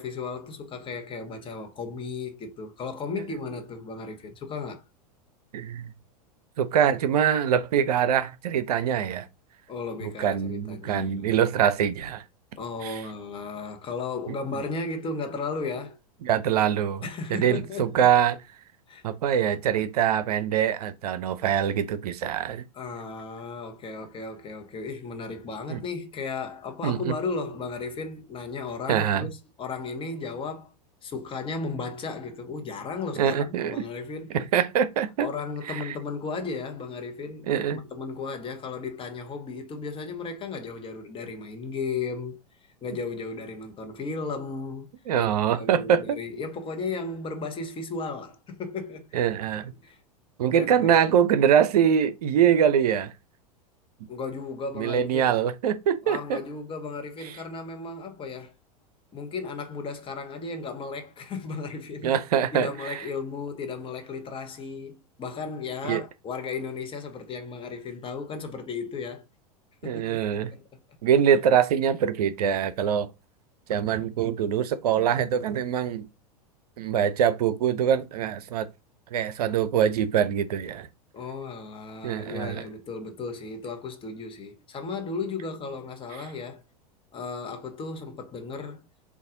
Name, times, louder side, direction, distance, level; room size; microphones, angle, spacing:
voice 1, 0.0-4.8 9.7-11.3 12.6-16.0 17.0-17.9 18.9-19.0 22.7-30.7 31.0-34.4 35.2-42.4 42.8-44.9 45.2-45.3 45.6-49.3 49.8-50.0 50.6-51.0 54.1-55.3 56.0-58.5 59.1-62.2 62.5-69.2 69.8-70.2 70.5-70.6 81.1-86.6 87.1-88.8, left 4 dB, 25° left, 1.0 m, -35 dB
voice 2, 5.5-5.9 6.6-9.3 10.0-12.2 12.8-13.0 16.2-18.4 19.0-22.6 25.7-25.8 26.8-27.1 28.9-29.3 33.2-33.8 34.3-35.3 35.7-36.0 37.5-37.8 45.1-46.2 49.1-49.7 50.4-53.1 54.8-56.4 57.2-57.3 62.0-63.0 65.8-66.0 69.8-70.5 71.0-73.1 73.7-76.1 76.8-78.7 79.1-80.9 82.0-82.7, right 8 dB, 70° right, 0.6 m, -24 dB
4.0 x 2.5 x 3.8 m
hypercardioid pair, 95°, 21 cm